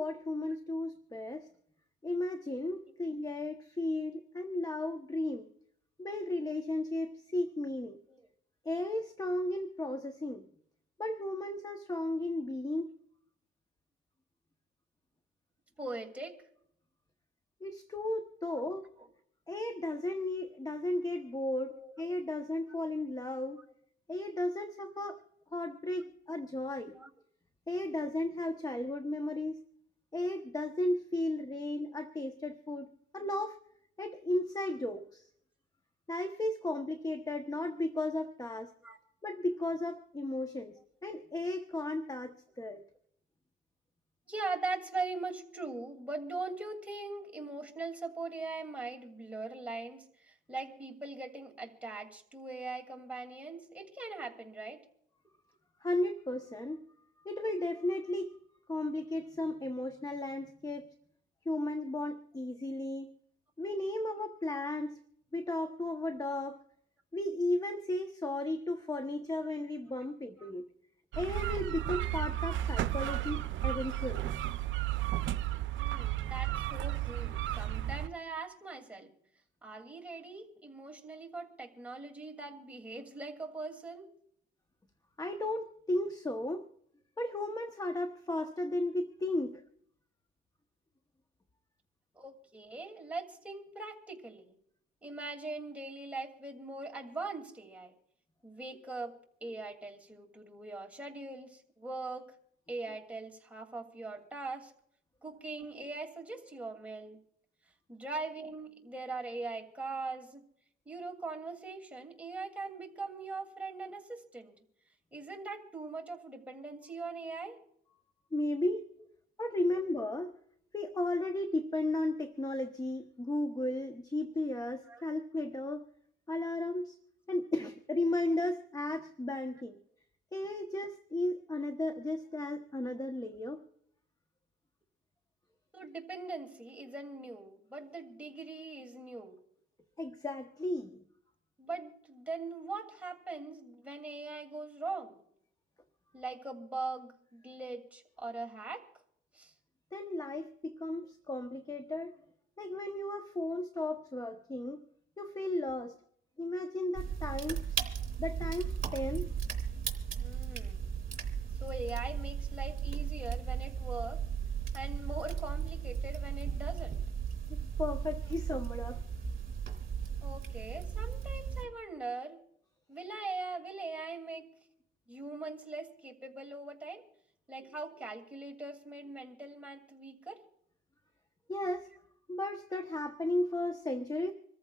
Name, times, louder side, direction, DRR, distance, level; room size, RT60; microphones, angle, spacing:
voice 1, 0.0-1.5 2.0-5.5 6.0-8.0 8.6-10.4 11.0-12.9 17.6-18.9 19.5-23.6 24.1-25.2 25.5-26.9 27.7-29.6 30.1-32.9 33.1-33.6 34.0-35.3 36.1-38.7 39.2-40.7 41.0-42.8 55.8-56.8 57.2-58.4 58.7-60.9 61.4-63.1 63.6-65.0 65.3-66.6 67.1-70.6 71.2-74.3 85.2-86.6 87.2-89.6 118.3-118.9 119.4-120.3 120.7-125.8 126.3-127.0 127.3-129.8 130.3-133.6 140.0-141.0 149.9-152.1 152.6-154.8 155.2-155.9 156.4-157.8 158.2-159.3 167.5-169.0 181.5-181.9 182.3-184.3, left 1 dB, 20° left, 7 dB, 1.0 m, -35 dB
voice 2, 15.8-16.3 18.5-18.6 19.0-19.1 21.3-21.4 21.7-21.9 26.9-27.1 38.8-39.0 40.7-40.8 44.3-54.8 70.4-70.5 75.8-79.1 79.6-84.1 92.1-94.6 95.0-98.0 98.4-102.3 102.7-104.7 105.2-107.2 107.9-110.4 110.8-114.6 115.1-117.6 124.9-125.1 135.7-139.4 141.6-145.2 146.1-148.8 149.3-149.5 160.2-160.9 161.6-164.2 164.7-167.0 170.2-172.4 172.9-174.4 175.1-177.0 177.5-180.4, right 3 dB, 5° right, 0 dB, 2.7 m, -41 dB
sound 1, 71.1-78.1, right 13 dB, 70° right, 0.6 m, -33 dB
sound 2, 156.9-171.6, right 7 dB, 45° right, 2.7 m, -36 dB
26.0 x 14.0 x 2.4 m, 0.70 s
cardioid pair, 90°, 20 cm